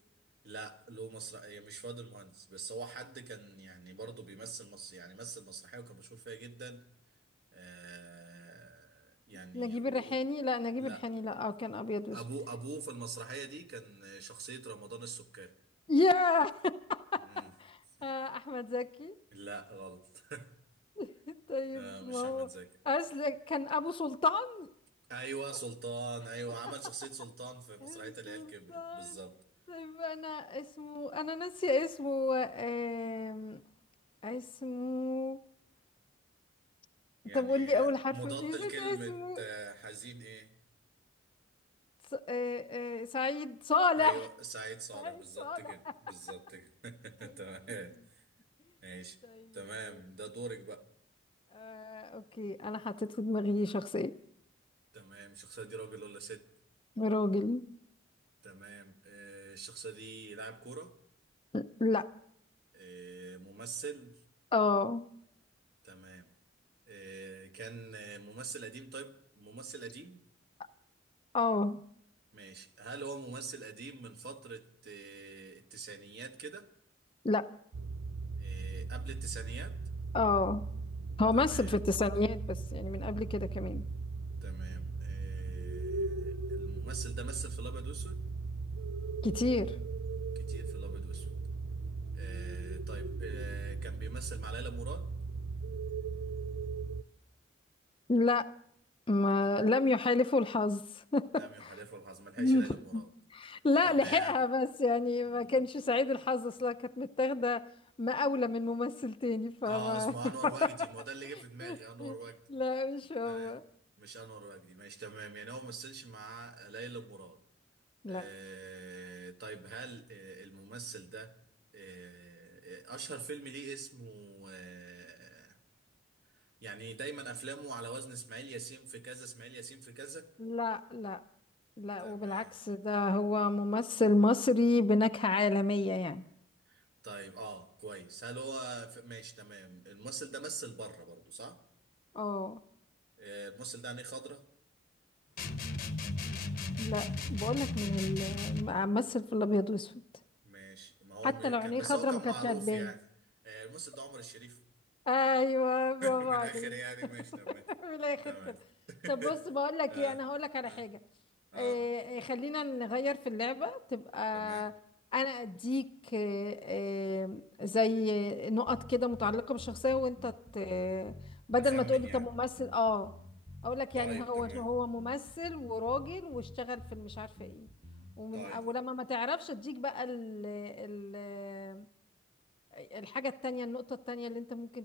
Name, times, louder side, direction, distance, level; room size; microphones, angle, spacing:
voice 1, 0.4-6.8 7.5-10.2 10.8-11.1 12.1-15.5 17.2-17.5 19.3-20.5 21.7-22.7 25.1-29.3 37.2-40.6 43.9-47.9 48.8-49.2 49.5-50.8 54.9-56.4 58.4-60.9 62.7-64.2 65.8-66.3 66.9-70.2 72.3-76.7 78.4-79.8 81.3-81.8 84.4-88.3 90.3-91.3 92.1-95.1 99.4-99.6 101.4-103.1 103.8-104.3 105.4-105.6 109.6-112.4 113.2-113.6 114.0-117.4 118.1-121.3 121.7-125.6 126.6-130.3 132.0-132.5 136.7-141.6 143.2-144.4 150.4-153.0 153.4-154.6 156.0-157.6 158.2-158.5 158.9-159.4 159.9-160.2 160.6-160.8 161.5-161.9 164.3-164.7 171.6-172.3 173.9-174.7 178.3-178.6, right 4 dB, 55° right, 1.2 m, -44 dB
voice 2, 9.5-12.2 15.9-19.1 21.0-21.1 21.5-22.5 22.9-24.7 27.8-29.2 29.7-33.6 34.2-35.4 37.3-39.4 42.1-44.2 44.9-45.7 51.5-54.1 57.0-57.6 61.5-62.1 64.5-65.1 71.3-71.8 77.2-77.5 80.1-80.6 81.2-83.8 89.2-89.8 98.1-98.5 99.1-101.8 102.4-102.7 102.9-103.0 103.3-107.6 108.0-110.1 110.4-110.5 111.6-112.1 112.5-113.6 118.0-118.3 130.4-131.2 131.8-136.2 142.1-142.6 146.8-149.9 151.2-152.9 155.1-156.7 157.5-157.6 157.8-158.4 159.1-161.0 161.5-164.7 165.1-171.1 171.5-173.1 173.6-177.7 178.2-181.8 182.7-184.8, left 3 dB, 25° left, 0.5 m, -32 dB
sound 1, 77.7-97.0, right 4 dB, 85° right, 0.5 m, -38 dB
sound 2, 145.4-148.8, left 3 dB, 45° left, 0.9 m, -36 dB
sound 3, 168.7-178.2, left 1 dB, 25° right, 1.0 m, -50 dB
13.5 x 13.0 x 6.3 m
head